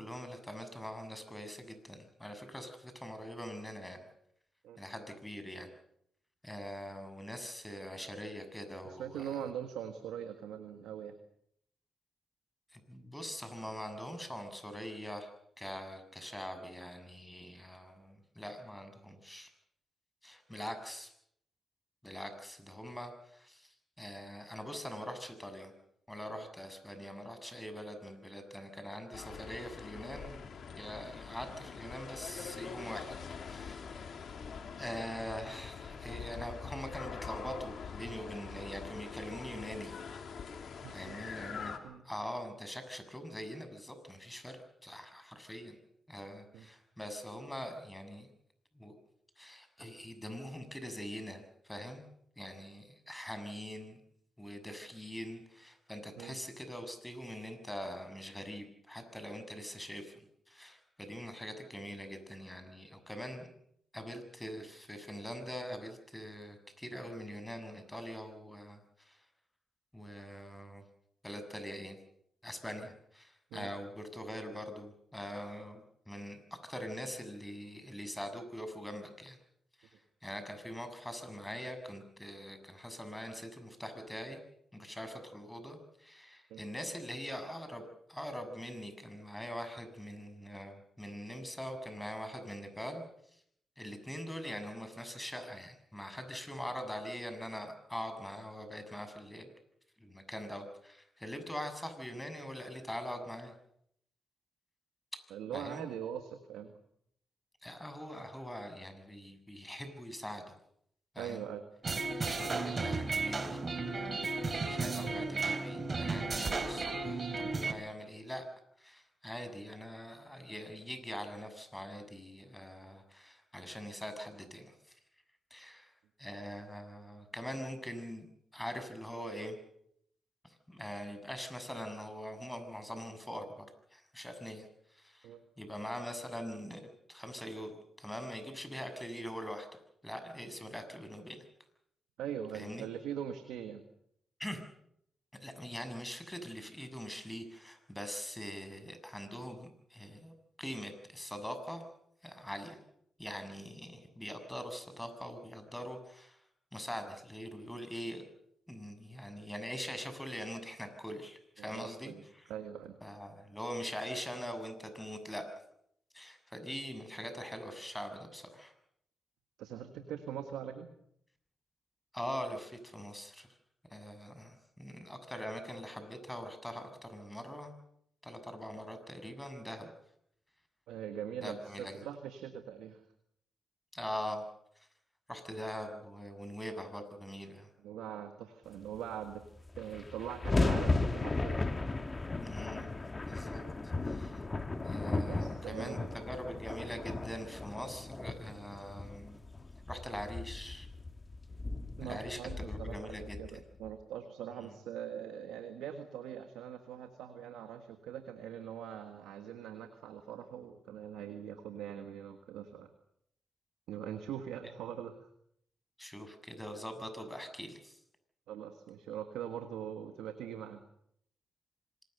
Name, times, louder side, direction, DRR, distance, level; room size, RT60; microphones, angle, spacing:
voice 1, 0.0-4.0 4.8-5.7 6.4-9.4 12.7-15.3 15.6-19.5 20.2-21.1 22.0-25.7 26.1-30.4 30.8-33.2 33.4-34.1 34.8-40.0 40.9-41.8 42.0-45.8 46.1-48.3 48.7-49.0 49.4-52.1 52.4-54.0 54.4-60.1 60.5-63.5 63.9-69.3 69.9-70.8 71.2-72.0 72.4-75.8 76.1-79.4 79.8-84.4 84.7-87.8 88.1-93.0 93.3-93.4 93.8-99.5 100.0-103.5 105.5-105.9 107.6-110.5 111.1-111.4 112.2-113.6 114.3-118.4 118.8-125.0 125.5-125.9 126.2-128.3 128.5-129.6 130.4-135.3 135.6-136.8 137.1-139.7 140.0-141.4 142.5-142.9 144.4-144.6 145.4-151.8 152.2-152.8 153.2-156.4 156.7-158.2 158.7-162.5 163.0-165.5 166.1-168.7 172.1-173.5 173.9-177.7 178.2-179.9 181.4-182.0 183.9-184.4 184.8-184.9 185.3-187.7 192.4-192.9 193.3-193.6 194.0-194.4 194.8-199.4 199.9-200.9 202.0-203.6 216.0-218.0, equal, 10° left, 8 dB, 7.0 m, -43 dB
voice 2, 8.8-11.2 26.3-26.5 40.8-41.2 41.8-42.0 46.5-46.7 56.2-56.4 73.5-73.7 86.5-86.6 105.3-106.8 111.2-111.6 135.2-135.4 142.2-143.8 161.6-162.2 162.5-163.0 169.6-170.9 180.9-183.0 187.8-189.4 189.7-191.8 195.1-196.2 202.0-212.9 213.9-215.1 218.5-220.8, right 9 dB, 85° right, 7 dB, 1.7 m, -42 dB
sound 1, 29.1-41.8, left 6 dB, 70° left, 3.2 m, -44 dB
sound 2, 111.8-117.7, right 3 dB, 45° right, 3.3 m, -34 dB
sound 3, 189.3-189.4 189.6-203.9, left 3 dB, 35° left, 2.0 m, -36 dB
26.0 x 20.5 x 6.8 m, 0.71 s
supercardioid pair, 50°, 0 cm